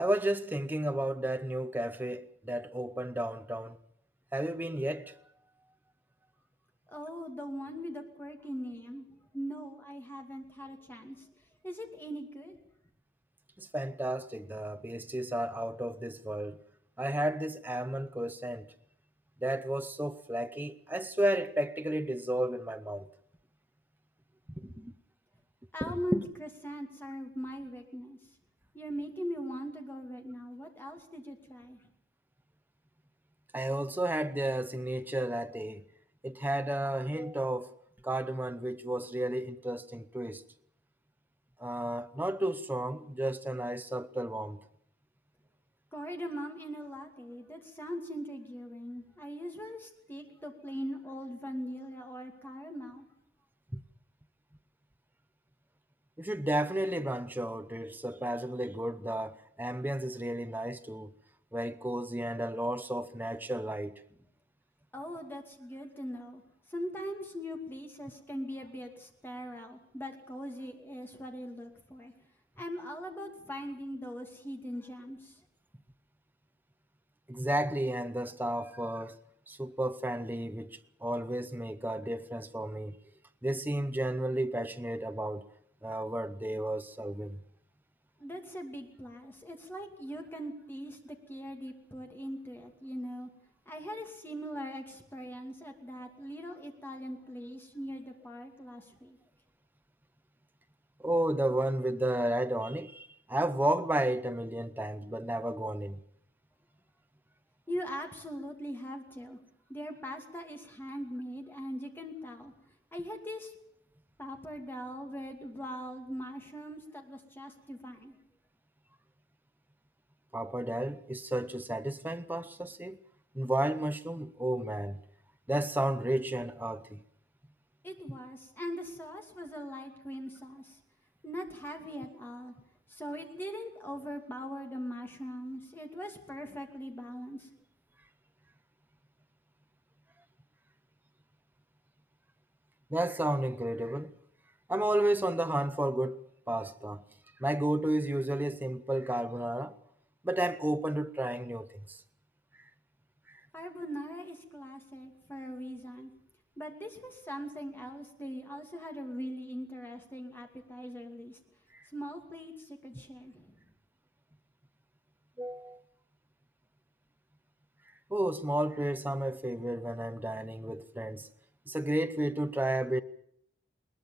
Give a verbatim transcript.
I was just thinking about that new cafe that opened downtown. Have you been yet? Oh, the one with the quirky name. No, I haven't had a chance. Is it any good? It's fantastic. The pastries are out of this world. I had this almond croissant that was so flaky. I swear it practically dissolved in my mouth. Almond croissants are my weakness. You're making me want to go right now. What else did you try? I also had their signature latte. It had a hint of cardamom, which was really interesting twist. Uh, not too strong, just a nice subtle warmth. Cardamom in a latte. That sounds intriguing. I usually stick to plain old vanilla or caramel. You should definitely branch out. It's surprisingly good. The ambience is really nice too, very cozy and a lots of natural light. Oh, that's good to know. Sometimes new places can be a bit sterile, but cozy is what I look for. I'm all about finding those hidden gems. Exactly, and the staff were super friendly, which always make a difference for me. They seem genuinely passionate about uh, what they were serving. That's a big plus. It's like you can taste the care they put into it, you know. I had a similar experience at that little Italian place near the park last week. Oh, the one with the red awning? I've walked by it a million times but never gone in. You absolutely have to. Their pasta is handmade and you can tell. I had this pappardelle with wild mushrooms that was just divine. Pappardelle is such a satisfying pasta save. And wild mushroom, oh man, that sound rich and earthy. It was, and the sauce was a light cream sauce, not heavy at all, so it didn't overpower the mushrooms. It was perfectly balanced. That sounds incredible. I'm always on the hunt for good pasta. My go-to is usually a simple carbonara, but I'm open to trying new things. Carbonara is classic for a reason, but this was something else. They also had a really interesting appetizer list, small plates you could share. Oh, small plates are my favorite when I'm dining with friends. It's a great way to try a bit.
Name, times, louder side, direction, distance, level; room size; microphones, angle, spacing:
voice 1, 0.0-3.8 4.3-5.1 13.6-16.6 17.0-18.7 19.4-23.1 24.6-24.9 25.8-26.2 33.5-35.8 36.2-37.7 38.0-40.4 41.6-44.6 53.7-53.8 56.2-61.1 61.5-63.9 77.3-79.1 79.5-82.9 83.4-85.4 85.8-87.4 101.0-106.0 120.3-123.0 123.3-125.0 125.5-127.0 142.9-144.1 144.7-147.0 147.4-149.7 150.2-152.0 161.7-161.8 165.4-165.8 168.1-171.3 171.7-173.0, right 1 dB, 10° right, 0.8 m, -32 dB
voice 2, 6.9-9.1 9.3-12.6 25.7-28.2 28.7-31.8 45.9-53.1 64.9-66.4 66.7-72.1 72.6-75.4 88.2-93.3 93.7-99.2 107.7-109.4 109.7-112.5 112.9-113.5 114.2-118.2 127.8-130.8 131.2-132.6 132.9-137.5 153.5-156.1 156.6-161.4 161.9-163.6, equal, 10° left, 2.5 m, -41 dB
21.0 x 19.0 x 7.1 m
head